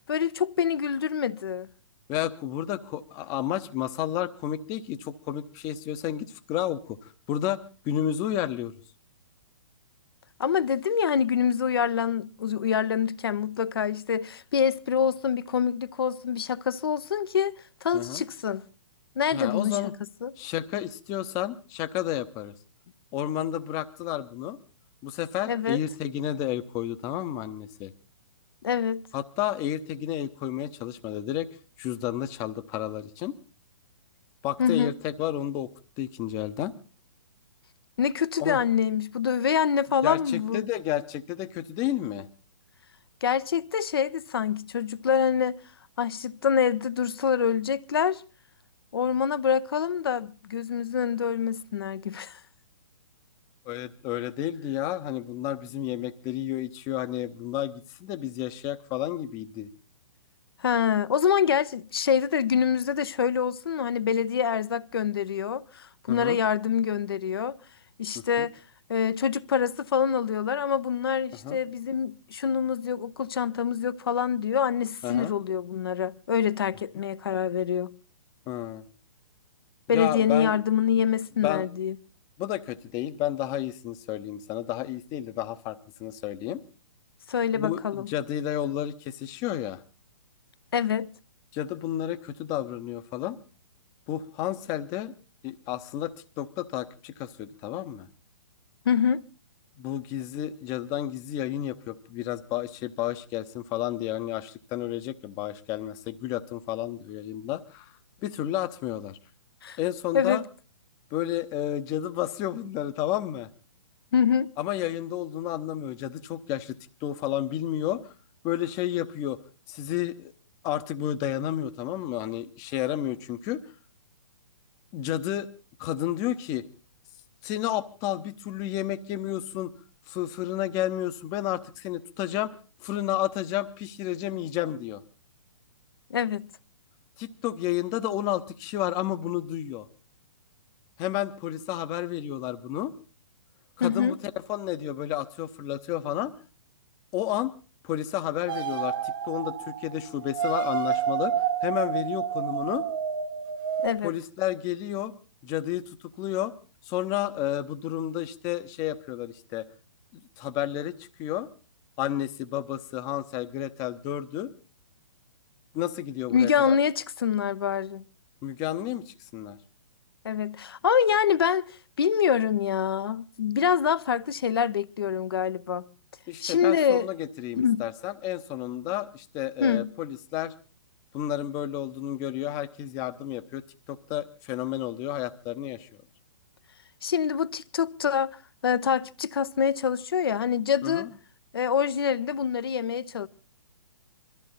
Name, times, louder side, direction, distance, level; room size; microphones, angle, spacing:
voice 1, 0.1-1.7 10.4-17.5 17.8-18.6 19.2-19.9 20.2-20.3 25.5-25.8 28.6-29.0 34.6-34.9 38.0-40.7 43.2-45.6 46.0-48.2 48.9-52.4 60.6-67.6 68.0-68.6 68.9-77.9 79.9-81.9 87.3-88.1 90.7-91.1 98.9-99.2 109.6-109.8 110.1-110.4 114.1-114.5 136.1-136.5 143.8-144.2 153.8-154.1 166.3-168.0 170.2-171.7 172.0-175.8 176.4-177.1 177.6-177.8 179.6-179.9 187.0-188.4 188.6-191.1 191.5-193.3, left 8 dB, 50° left, 0.7 m, -25 dB
voice 2, 2.1-7.0 7.3-8.7 17.9-18.2 19.3-19.9 20.4-22.5 23.1-24.6 25.0-27.9 29.1-31.5 31.8-33.3 34.4-35.7 36.0-36.7 38.4-38.6 40.0-42.3 53.7-59.7 66.1-66.4 68.1-68.5 71.4-71.6 75.0-75.3 78.5-78.9 79.9-80.5 81.4-81.7 82.4-86.6 87.5-89.8 91.5-93.4 94.1-95.1 95.4-98.1 99.8-107.9 108.2-109.2 109.8-110.4 111.1-113.5 114.6-118.0 118.4-119.4 119.7-120.3 120.6-123.6 124.9-125.5 125.8-126.6 127.4-129.7 130.1-132.6 132.8-135.0 137.2-139.9 141.0-142.9 143.8-144.1 144.5-146.3 147.1-147.5 147.8-151.3 151.6-152.8 154.0-155.1 155.4-155.8 156.2-156.5 156.9-159.6 160.4-161.5 162.0-164.5 165.7-166.8 168.4-169.6 176.3-180.5 181.1-183.6 183.9-185.9 190.8-191.1, left 12 dB, 20° left, 0.9 m, -31 dB
Jules' Musical Saw, 148.5-153.9, right 9 dB, 45° right, 1.9 m, -29 dB
22.5 x 14.0 x 4.2 m
figure-of-eight pair, 125°, 16 cm